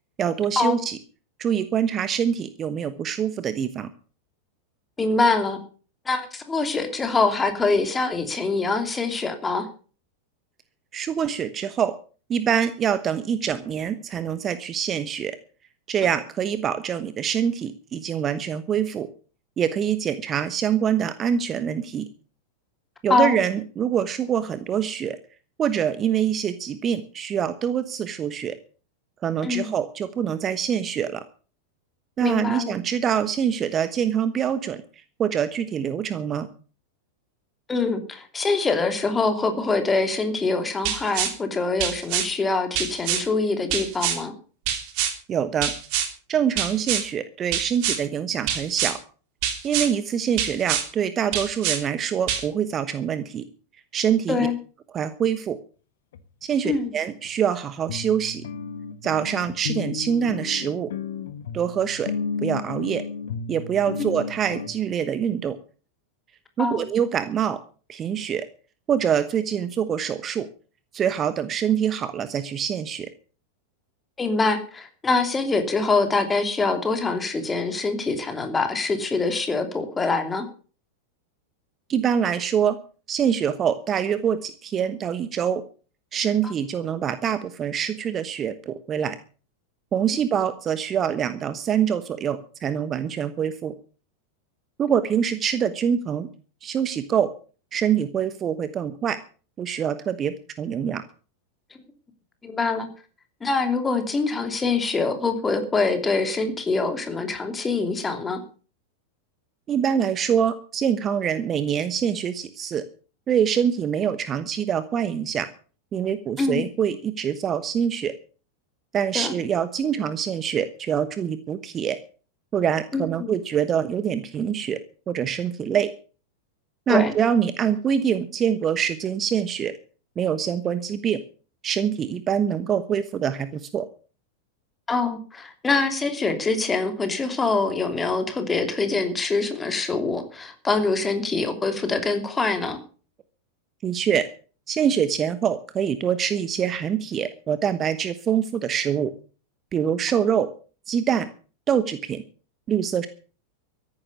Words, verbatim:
要多休好，息，注意观察身体有没有不舒服的地方。明白了。那输过血之后，还可以像以前一样献血吗？输过血之后，一般要等一整年才能再去献血，这样可以保证你的身体已经完全恢复，也可以检查相关的安全问题。有的好，人如果输过很多血，或者因为一些疾病需要多次输血，可能之嗯，后就不能再献血了。那你明白了。想知道献血的健康标准或者具体流程吗？嗯，献血的时候会不会对身体有伤害，或者有什么需要提前注意的地方吗？有的，正常献血对身体的影响很小，因为一次献血量对大多数人来说不会造成问题，身体也对，很快恢复。献血嗯，前需要好好休息，早上吃点清淡的食物，多喝水，不要熬夜，也不要做太剧烈的运动。如果好，你有感冒、贫血，或者最近做过手术，最好等身体好了再去献血。明白。那献血之后大概需要多长时间，身体才能把失去的血补回来呢？一般来说，献血后大约过几天到一周，身体就能把大部分失去的血补回来。红细胞则需要两到三周左右才能完全恢复。如果平时吃的均衡，休息够，身体恢复会更快，不需要特别补充营养。明白了。那如果经常献血，会不会会对身体有什么长期影响呢？一般来说，健康人每年献血几次，对身体没有长期的坏影响，因为骨嗯，髓会一直造新血。但是，是要经常献血，就要注意补铁，不然可能嗯，会觉得有点贫血或者身体累。那只对，要你按规定间隔时间献血，没有相关疾病，身体一般能够恢复的还不错。哦，那献血之前和之后有没有特别推荐吃什么食物，帮助身体恢复得更快呢？的确，献血前后可以多吃一些含铁和蛋白质丰富的食物，比如瘦肉、鸡蛋、豆制品、绿色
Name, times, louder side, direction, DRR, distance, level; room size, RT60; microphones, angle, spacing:
voice 1, 0.2-1.0 1.4-3.9 10.9-12.0 12.3-15.4 15.9-19.1 19.6-22.1 23.0-25.2 25.6-28.6 29.2-31.2 32.2-34.8 35.2-36.5 45.3-45.7 46.3-49.0 49.6-53.4 53.9-54.5 54.9-55.6 56.4-58.4 59.0-60.9 61.5-62.1 62.4-63.0 63.5-65.6 66.6-67.6 67.9-68.5 68.9-70.5 70.9-73.1 81.9-82.8 83.1-85.6 86.1-89.2 89.9-93.7 94.8-96.3 96.6-97.3 97.7-99.2 99.6-101.0 109.7-112.8 113.3-115.5 115.9-118.1 118.9-122.0 122.5-124.8 125.1-125.9 126.9-129.7 130.2-131.2 131.6-133.9 143.8-144.3 144.7-149.1 149.7-150.5 150.9-151.3 151.7-152.2 152.7-153.1, right 8 dB, 25° right, 12 dB, 1.1 m, -25 dB
voice 2, 5.0-5.6 6.0-9.7 23.1-23.4 29.4-29.7 32.2-32.8 37.7-44.3 54.3-54.6 56.6-56.9 66.6-66.8 74.2-80.5 102.4-102.9 103.4-108.4 116.4-116.6 119.1-119.3 122.9-123.3 126.9-127.1 134.9-142.8, left 3 dB, 15° left, 7 dB, 2.9 m, -24 dB
sound 1, 40.8-41.3 41.8-42.3 42.8-43.2 43.7-44.2 44.7-45.1 45.6-46.1 46.6-47.0 47.5-48.0 48.5-48.9 49.4-49.9 50.4-50.8 51.3-51.8 52.3-52.4, right 9 dB, 45° right, 3.0 m, -25 dB
sound 2, 56.1-56.2 56.7-56.8 57.3-57.4 57.9-64.7, left 5 dB, 60° left, 1.4 m, -33 dB
14.5 x 11.0 x 6.8 m, 0.39 s
figure-of-eight pair, 90°, 0 cm